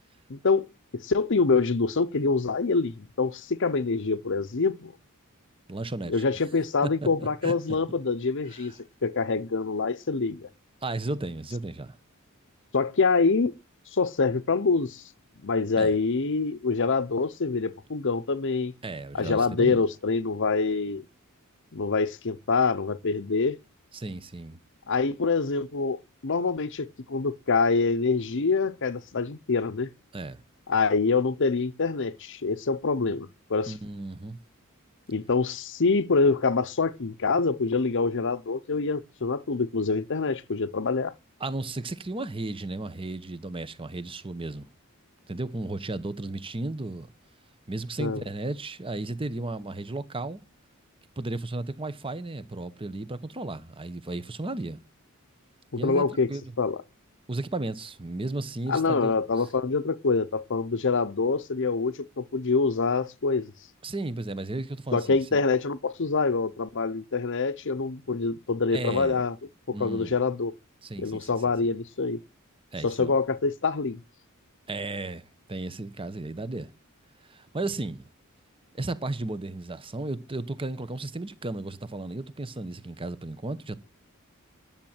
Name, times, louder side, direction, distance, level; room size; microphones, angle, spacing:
voice 1, 0.3-0.7 0.9-4.9 6.1-8.7 9.0-10.5 12.7-13.5 13.9-15.0 15.4-18.7 19.1-21.0 21.7-23.6 24.9-29.9 30.7-33.7 35.1-41.1 48.0-48.2 55.7-56.3 56.6-56.8 58.7-63.5 64.9-69.4 69.7-70.5 71.0-72.2 72.8-74.0, left 4 dB, 60° left, 0.8 m, -25 dB
voice 2, 5.7-6.2 6.8-7.5 8.5-8.7 10.8-12.0 15.8-15.9 18.8-19.8 23.9-24.6 30.1-30.4 33.7-34.4 41.4-44.7 45.3-47.1 47.7-50.4 51.2-54.8 55.8-56.5 57.3-59.5 63.8-65.4 68.7-69.2 69.7-70.1 70.8-71.3 72.7-73.1 74.7-76.7 77.2-78.1 78.7-83.8, right 2 dB, 25° right, 1.0 m, -34 dB
10.5 x 7.3 x 8.8 m
head